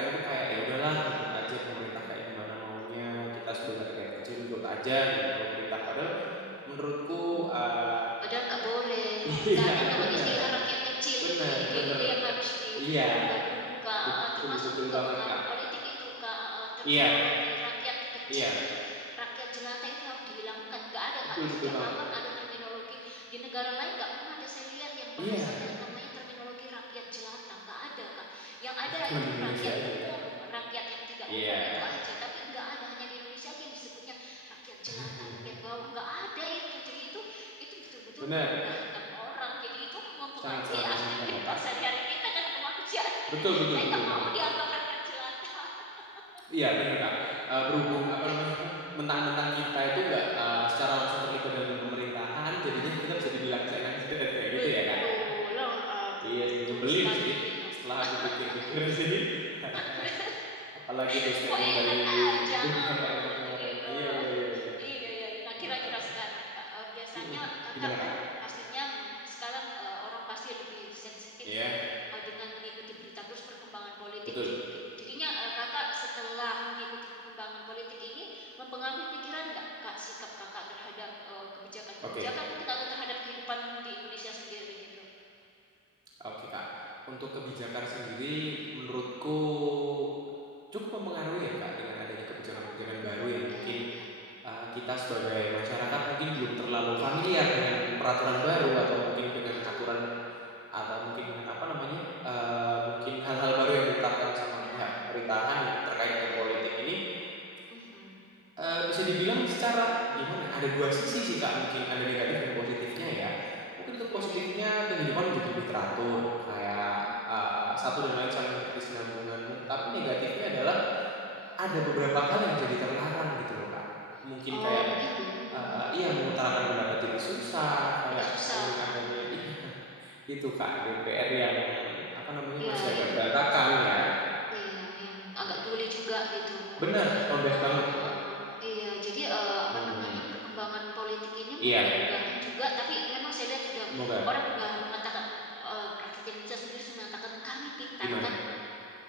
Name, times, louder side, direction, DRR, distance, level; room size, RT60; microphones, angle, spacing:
voice 1, 0.0-6.1 6.7-8.1 9.2-10.5 11.2-12.0 12.8-13.2 14.4-15.4 16.8-17.1 18.3-18.5 21.4-21.9 25.2-25.6 29.1-30.0 31.3-31.9 34.9-35.6 38.2-38.5 40.4-40.8 41.2-41.6 43.4-44.2 46.5-47.2 47.5-48.7 48.9-55.2 56.2-57.3 57.8-58.0 58.4-60.0 60.9-61.3 61.6-62.4 62.6-64.8 65.6-65.7 67.2-67.4 67.8-68.0 71.4-71.8 74.3-74.5 82.0-82.3 86.2-86.6 87.1-90.1 90.7-93.8 94.4-100.1 100.7-107.0 108.6-113.3 113.8-120.8 121.6-123.8 124.2-124.8 125.5-129.7 130.0-134.1 136.8-138.1 139.8-140.2 141.6-141.9 143.9-144.2 148.0-148.3, right 1 dB, 20° right, -6 dB, 2.1 m, -31 dB
voice 2, 0.6-2.1 2.8-3.8 4.1-4.6 5.8-6.5 7.1-7.6 7.9-45.7 46.0-46.3 47.2-48.6 48.8-49.0 51.3-51.8 52.5-53.9 54.5-54.7 55.0-56.4 56.7-59.0 59.7-60.5 61.1-74.5 75.0-76.9 77.2-85.1 88.1-88.7 92.5-94.1 96.3-96.6 97.0-97.4 98.2-99.0 99.6-99.9 100.9-101.3 104.6-105.0 106.1-106.6 107.7-108.2 112.1-112.4 112.9-113.2 114.1-114.7 116.9-118.0 120.4-120.9 121.4-122.0 124.5-126.5 128.1-129.3 130.7-131.7 132.1-133.2 134.5-148.3, equal, 5° left, -5 dB, 2.7 m, -37 dB
17.0 x 12.5 x 6.7 m, 2.8 s
head